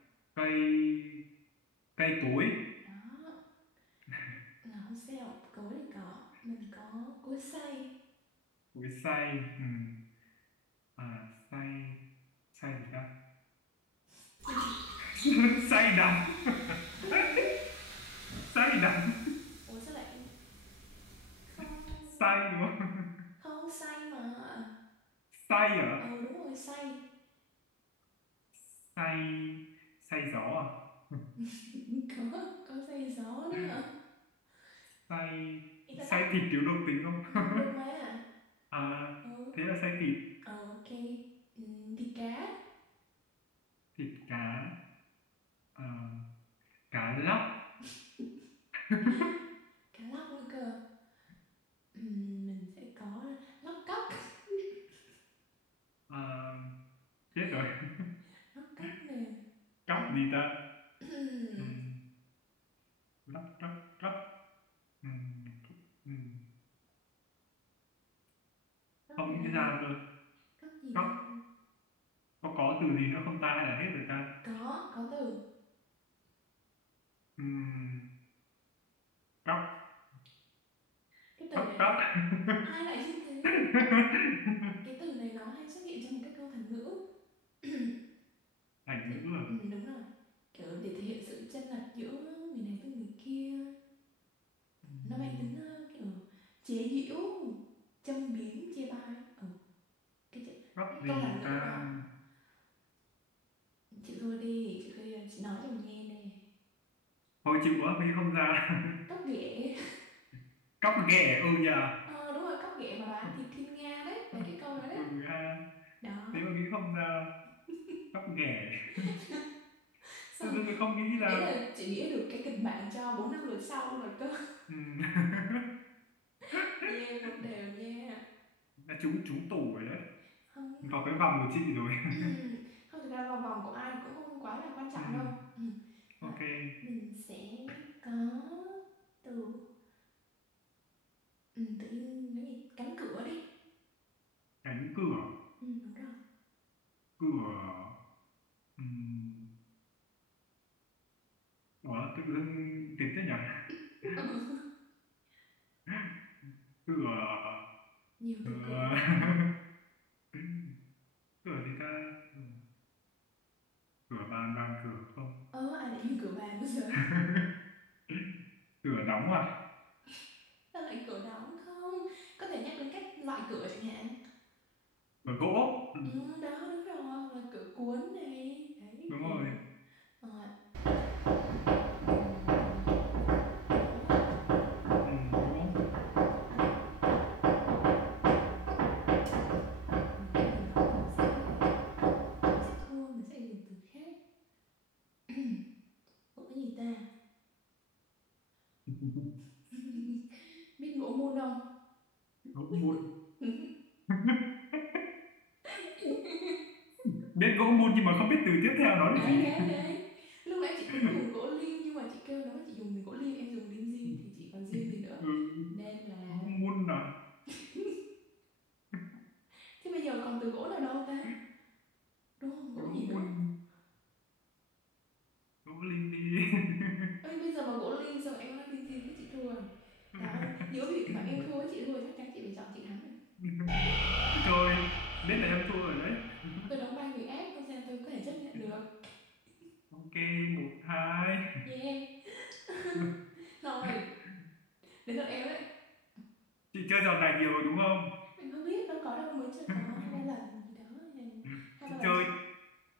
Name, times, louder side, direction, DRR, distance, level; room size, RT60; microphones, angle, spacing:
voice 1, 0.4-1.3 2.0-2.6 4.1-4.4 8.7-10.0 11.0-11.3 11.5-12.0 12.6-13.1 15.0-17.5 18.5-19.4 21.6-21.7 22.2-23.3 25.5-26.0 29.0-29.6 30.1-30.8 31.1-31.3 33.5-33.7 35.1-35.7 36.1-37.7 38.7-39.2 39.6-40.2 44.0-44.7 45.8-46.3 46.9-47.5 48.7-49.3 56.1-56.8 57.4-58.1 58.8-58.9 59.9-60.6 61.6-62.0 63.3-64.2 65.0-65.6 66.1-66.4 69.2-70.0 70.9-71.1 72.4-74.3 77.4-78.1 79.5-79.7 81.6-82.6 83.4-84.8 88.9-89.5 94.8-95.5 100.8-102.1 107.4-109.0 110.8-112.0 113.2-113.4 114.3-114.5 114.9-115.7 116.3-117.3 118.3-119.1 120.4-121.5 124.7-125.8 126.5-127.0 127.2-127.4 128.9-130.1 130.8-132.3 135.0-135.4 136.2-136.8 137.7-137.8 144.6-145.3 147.2-147.9 148.8-149.5 151.8-153.7 154.0-154.2 155.9-156.1 156.4-156.6 156.9-157.6 158.4-159.5 160.3-160.8 161.4-162.6 164.1-165.4 166.9-167.5 168.1-168.4 168.8-169.6 175.2-176.1 179.1-179.6 185.0-185.8 198.9-199.4 202.5-203.1 204.1-204.9 206.0-206.1 207.0-209.7 210.9-211.1 214.0-214.2 214.7-214.8 215.2-215.7 216.3-217.2 218.9-219.2 221.2-221.3 222.8-223.5 225.7-227.1 230.1-230.7 231.1-231.4 233.4-234.9 235.2-236.7 239.9-241.7 242.9-243.1 243.8-243.9 244.3-244.4 246.7-248.2 249.7-250.2 251.4-252.3, left 4 dB, 70° left, 4 dB, 0.4 m, -33 dB
voice 2, 2.9-3.3 4.6-7.9 14.1-14.7 17.0-17.5 19.7-20.3 21.5-22.3 23.4-24.7 25.5-25.6 26.0-27.0 31.4-33.9 34.5-34.9 35.9-36.4 37.3-38.2 39.2-39.5 40.5-41.2 41.6-42.6 47.8-48.5 49.0-49.3 49.9-50.8 51.9-55.2 57.4-57.6 58.3-59.4 60.0-60.2 61.0-61.7 69.1-69.8 70.6-71.4 74.4-75.4 81.1-82.0 82.5-83.6 84.8-87.0 87.6-88.0 89.1-89.2 89.5-90.0 90.5-93.8 95.0-97.6 98.0-99.5 100.3-100.5 100.9-101.9 103.9-106.4 109.1-110.1 112.1-115.0 116.0-116.4 117.7-118.0 118.9-119.4 120.0-120.8 121.3-124.5 126.4-128.2 130.2-131.0 132.1-136.4 136.8-138.8 139.2-139.6 141.5-143.4 145.6-146.2 154.0-154.6 155.3-155.4 158.2-159.3 165.5-167.0 170.0-170.3 170.7-174.1 176.0-180.5 182.1-182.9 183.7-184.2 188.2-188.7 190.2-191.7 192.5-194.1 195.3-195.6 196.4-197.1 199.7-201.6 202.7-202.8 203.4-203.7 205.6-206.5 209.1-215.2 215.7-216.7 217.5-218.0 219.5-221.3 222.4-223.3 227.2-233.2 233.8-233.9 235.2-235.5 236.7-239.1 239.6-239.7 241.6-244.1 244.8-245.6 248.4-252.3, equal, 5° right, -8 dB, 0.5 m, -41 dB
sound 1, 14.4-21.9, right 1 dB, 45° right, 0.8 m, -46 dB
Hammer, 180.7-192.8, right 5 dB, 85° right, 0.3 m, -31 dB
sound 2, 228.9-229.1 233.7-236.6, equal, 10° left, 1.3 m, -35 dB
2.6 x 2.4 x 2.9 m, 0.89 s
head